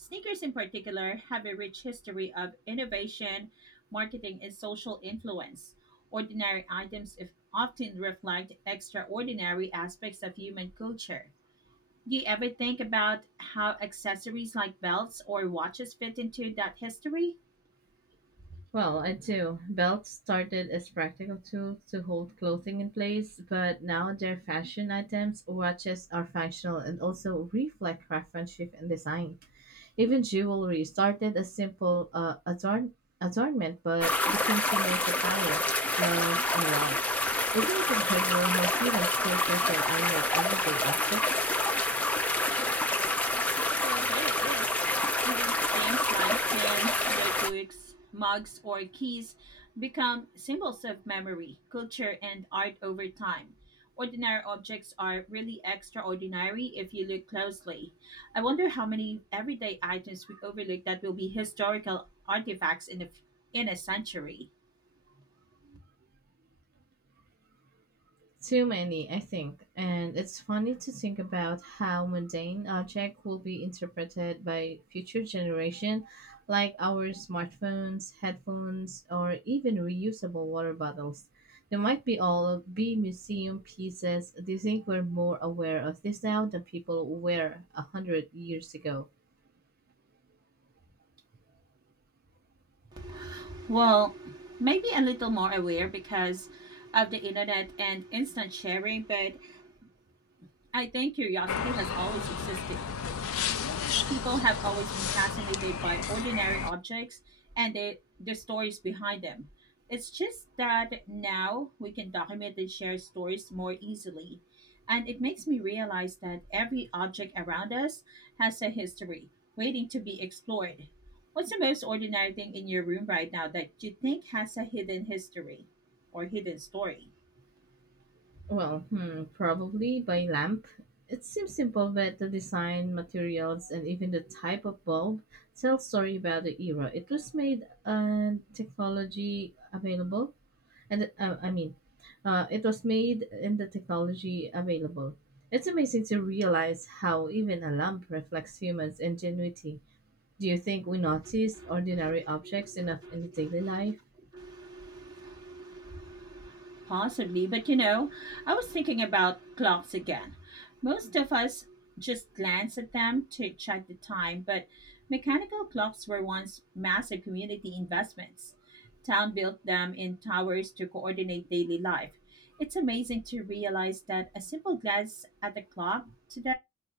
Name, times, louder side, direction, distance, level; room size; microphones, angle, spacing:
voice 1, 0.1-5.6 6.1-7.3 7.5-11.2 12.1-17.3 43.8-44.7 45.2-53.5 54.0-62.0 62.3-63.1 63.5-64.5 92.9-99.7 100.7-102.8 104.1-107.1 107.6-109.4 109.9-110.3 110.6-114.4 114.9-119.3 119.6-120.7 121.3-125.6 126.1-127.1 151.9-152.1 152.4-153.9 154.3-168.3 168.7-175.1 175.4-176.5, right 3 dB, 20° right, 1.1 m, -33 dB
voice 2, 18.7-32.9 33.2-35.6 36.0-41.2 68.4-81.2 81.5-89.1 128.5-130.7 131.1-140.3 140.9-141.7 142.0-145.1 145.5-149.8 150.4-153.9, right 3 dB, 40° right, 0.6 m, -31 dB
sound 1, 34.0-47.5, left 1 dB, 5° left, 0.4 m, -28 dB
sound 2, 101.5-106.7, left 7 dB, 70° left, 0.5 m, -32 dB
5.0 x 2.7 x 2.4 m
head